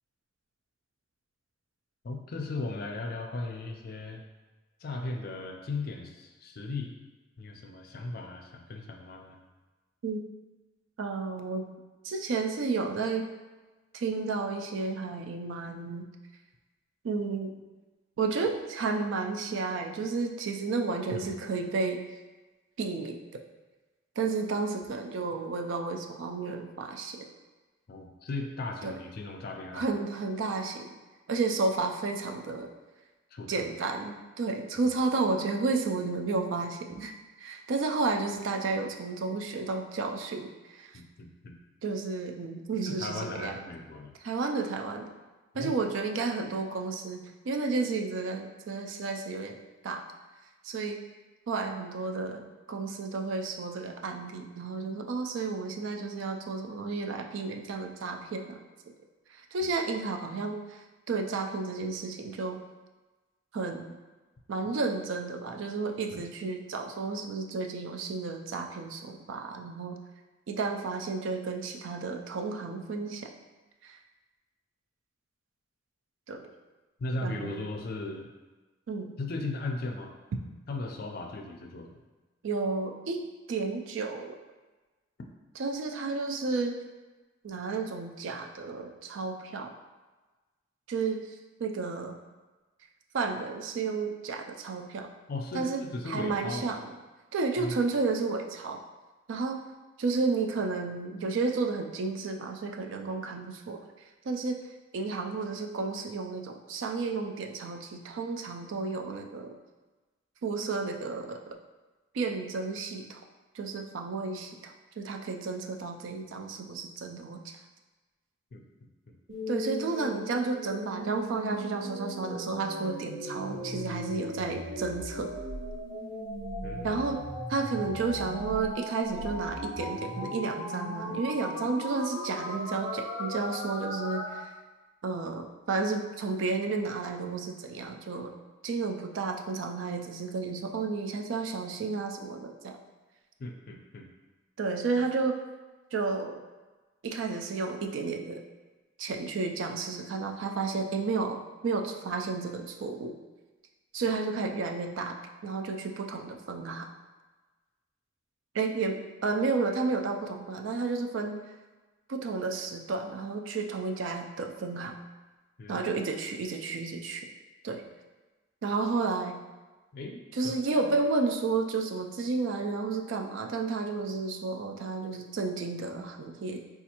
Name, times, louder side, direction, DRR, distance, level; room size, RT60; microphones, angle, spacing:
voice 1, 2.0-4.3 4.8-6.9 7.4-9.4 21.1-21.3 27.9-29.9 33.3-33.7 34.8-34.9 40.9-41.6 42.9-44.2 45.5-45.7 66.1-66.2 77.0-78.3 79.2-80.1 80.7-82.0 95.3-96.8 97.6-97.7 118.5-119.2 126.6-127.0 143.4-144.1 165.6-165.9 169.9-170.9, left 2 dB, 50° left, 3 dB, 0.4 m, -37 dB
voice 2, 11.0-11.7 12.0-13.3 13.9-16.1 17.0-17.5 18.2-22.0 22.8-23.2 24.2-27.3 28.8-29.0 29.7-30.9 31.3-32.7 33.5-37.1 37.4-40.9 41.8-43.5 44.2-45.1 45.5-49.6 49.8-50.0 50.6-51.0 51.5-52.4 52.7-58.6 59.3-62.6 63.5-63.8 64.5-70.0 70.5-73.3 73.8-74.0 76.3-76.5 77.2-77.6 78.9-79.1 82.4-83.2 83.5-84.4 85.6-86.8 87.4-89.7 90.9-91.2 91.6-92.2 93.1-95.1 95.5-96.9 97.3-98.8 99.3-99.6 100.0-103.8 104.2-104.6 104.9-109.6 110.4-111.4 112.1-113.2 113.5-117.4 119.5-125.3 126.8-127.2 127.5-134.5 135.0-138.3 138.6-142.8 144.6-145.4 145.9-146.4 147.0-148.4 149.0-153.2 153.9-156.9 158.5-161.4 162.1-164.9 165.7-167.3 167.6-167.8 168.6-169.4 170.3-176.6, right 4 dB, 70° right, 4 dB, 0.4 m, -32 dB
sound 1, 119.3-134.3, equal, 35° right, 1.1 m, -37 dB
4.2 x 2.4 x 2.8 m, 1.2 s
head